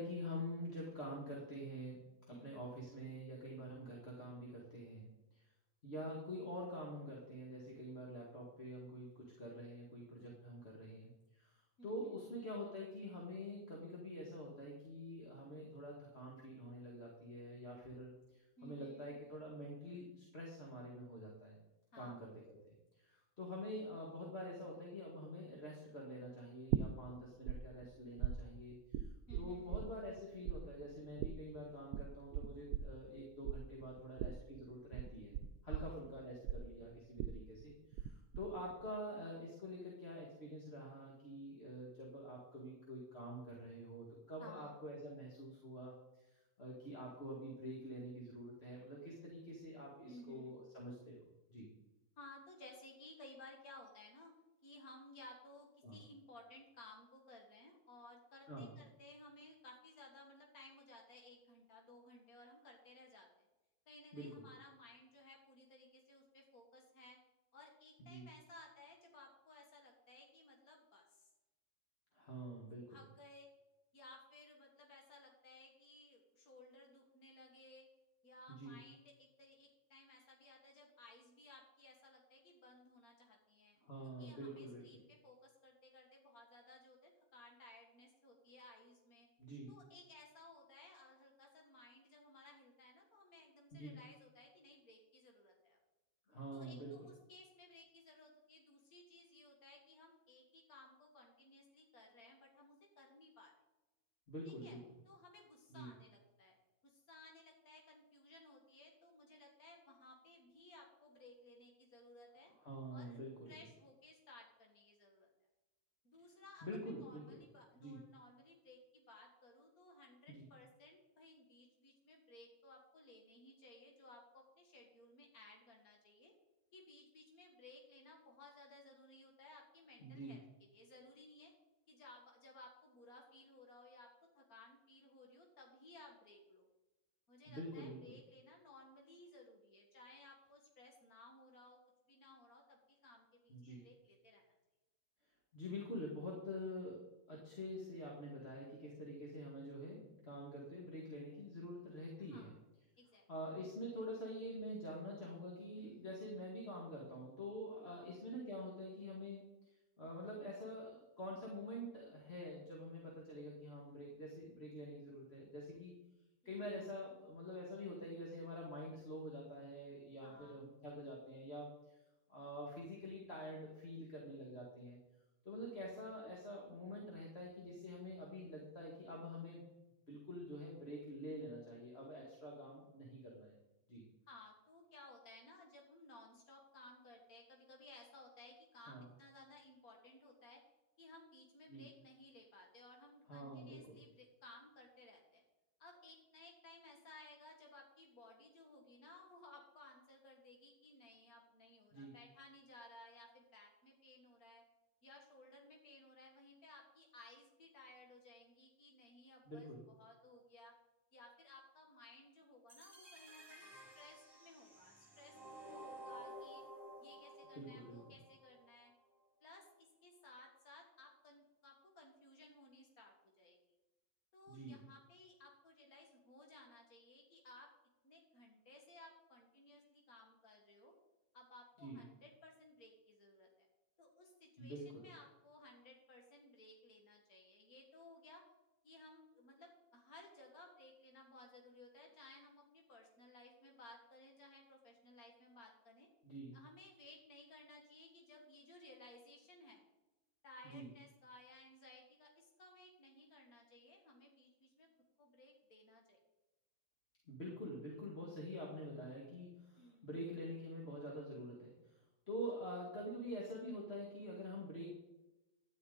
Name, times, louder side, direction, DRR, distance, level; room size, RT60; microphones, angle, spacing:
voice 1, 0.0-5.4 5.8-21.6 21.9-29.1 29.4-35.3 35.6-51.2 51.5-51.7 55.8-56.0 58.5-58.7 64.1-64.4 68.1-68.3 72.1-73.0 78.5-78.8 83.8-85.0 89.4-89.7 93.7-94.0 96.3-96.9 104.3-104.8 105.7-105.9 112.6-113.5 116.6-117.4 117.8-118.0 120.3-120.5 130.0-130.4 137.5-138.2 143.5-143.8 145.5-147.0 147.3-152.5 153.3-165.9 166.5-172.0 172.3-175.0 175.5-179.6 180.1-183.6 183.9-184.0 188.9-189.1 191.7-191.8 193.3-194.0 201.9-202.1 209.5-209.8 217.6-218.2 224.5-224.8 231.8-232.0 234.6-235.0 246.2-246.6 250.6-250.9 257.3-262.0 262.3-264.9, equal, 45° left, -3 dB, 2.3 m, -47 dB
voice 2, 2.3-2.7 11.8-12.3 18.6-19.2 21.9-22.3 29.3-29.9 35.7-36.0 44.4-44.8 50.0-50.6 52.2-54.3 54.6-63.5 63.9-67.2 67.5-71.3 72.9-73.5 73.9-77.9 78.2-83.8 84.2-89.3 89.7-95.8 96.5-103.5 104.5-104.8 105.1-106.6 106.8-112.5 112.9-115.3 116.0-126.3 126.7-130.4 130.7-131.5 131.9-136.7 137.3-141.8 142.1-144.4 152.3-152.6 153.0-153.3 155.8-156.1 157.9-158.2 166.4-166.8 170.2-170.7 184.3-190.6 191.0-195.4 195.8-204.6 205.0-210.8 211.1-215.4 215.7-216.6 217.0-218.9 219.4-223.6 224.3-227.7 228.0-230.9 231.3-233.7 234.0-238.5 238.8-246.1 246.5-249.8 250.4-254.9 255.2-256.2 259.8-260.1, left 2 dB, 75° left, 1 dB, 2.2 m, -60 dB
sound 1, 26.7-27.6 27.8-30.2 30.5-38.1 38.3-38.9, right 10 dB, 80° right, 1.1 m, -40 dB
sound 2, 212.7-218.7, equal, 15° right, 2.5 m, -54 dB
12.5 x 10.5 x 4.0 m, 1.0 s
omnidirectional pair, 1.6 m